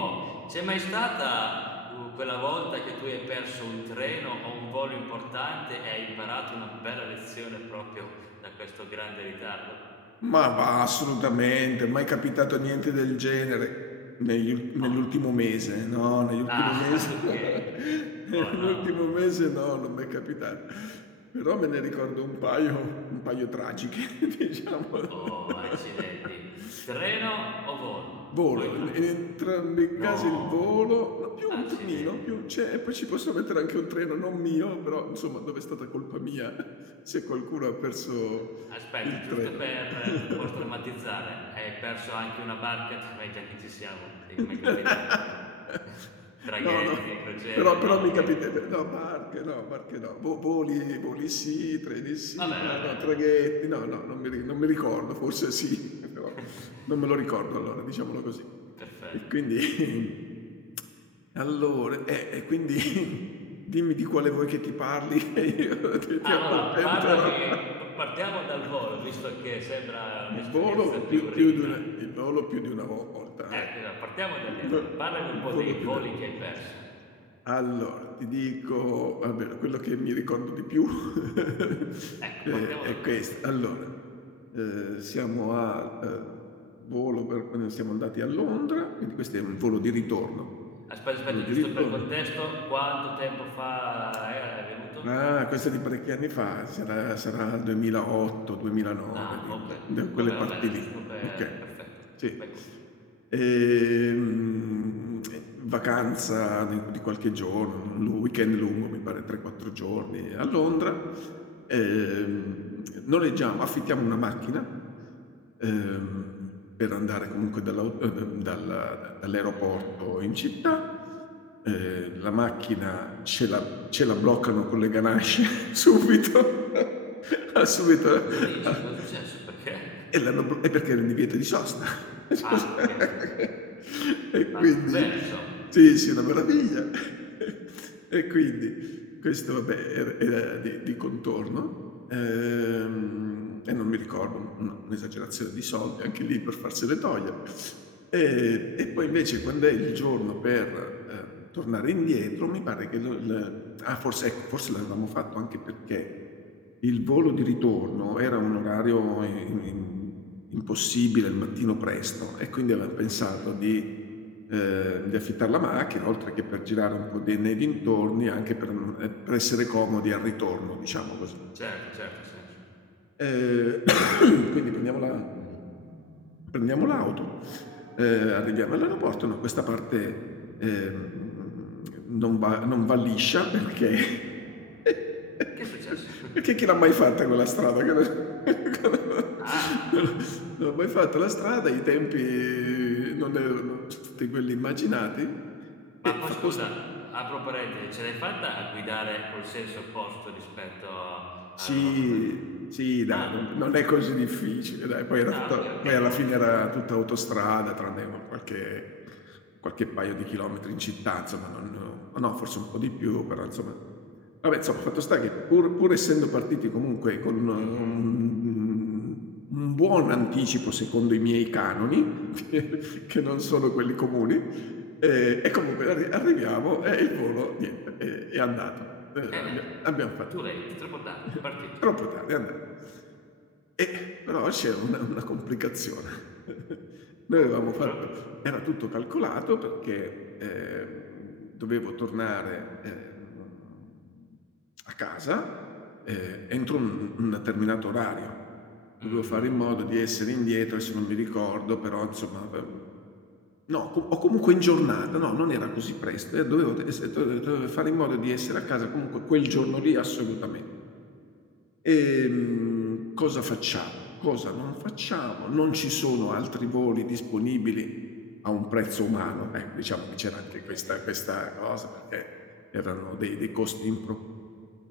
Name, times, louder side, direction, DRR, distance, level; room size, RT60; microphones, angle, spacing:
voice 1, 0.0-9.8 14.8-15.0 16.5-17.5 18.3-18.9 25.1-26.4 26.8-28.3 28.6-28.9 29.9-30.6 31.5-32.1 38.3-38.4 38.7-45.0 45.9-46.0 46.5-48.3 52.4-53.0 56.3-57.1 58.8-59.2 66.2-67.5 68.0-71.7 73.5-76.8 82.2-83.1 89.5-90.1 90.9-95.1 99.1-101.5 101.8-101.9 102.4-102.6 119.5-119.9 128.3-130.0 132.4-133.0 134.5-135.5 149.0-149.1 163.1-163.5 171.5-172.6 185.6-186.3 189.4-189.7 196.0-196.7 197.0-201.3 201.6-202.3 203.1-203.3 205.3-206.6 217.5-218.0 229.3-229.6 230.3-231.7 237.4-237.5 237.8-238.0 249.0-249.6 270.5-271.0, left 1 dB, 15° left, 1 dB, 1.0 m, -34 dB
voice 2, 10.2-13.7 14.2-21.0 21.3-25.8 26.6-26.9 28.3-36.5 37.1-38.4 39.0-39.7 40.0-40.7 44.4-45.2 45.7-46.1 46.4-47.0 47.6-55.8 56.1-58.4 59.1-60.1 61.3-63.2 63.7-67.3 70.3-73.7 74.6-74.9 75.3-76.1 77.5-82.2 82.5-83.9 84.5-86.4 86.8-90.4 91.3-92.0 95.0-100.8 101.2-101.5 102.2-102.7 103.3-111.3 111.7-114.6 115.6-120.8 121.6-126.9 127.2-129.1 130.1-133.5 133.8-135.1 135.7-137.1 137.4-138.7 139.2-141.7 142.1-147.7 148.1-155.6 155.9-156.1 156.8-163.8 164.5-171.3 173.2-175.6 176.5-177.6 178.0-180.1 180.6-184.2 184.9-185.0 185.4-185.5 185.9-188.2 188.5-195.3 196.0-196.1 196.4-196.5 201.6-202.4 202.7-208.8 209.1-209.4 209.6-213.8 214.4-219.2 219.5-224.7 225.0-228.7 229.1-230.3 231.3-231.4 231.8-232.5 233.8-236.6 237.3-237.9 238.4-240.1 240.4-243.9 244.9-245.5 246.1-248.3 249.0-252.8 253.7-260.6 261.8-267.9 268.4-272.2 272.7-274.2, left 5 dB, 70° left, 8 dB, 0.4 m, -27 dB
sound 1, 175.6-193.3, right 2 dB, 90° right, 1.1 m, -48 dB
18.0 x 8.9 x 2.4 m, 2.3 s
head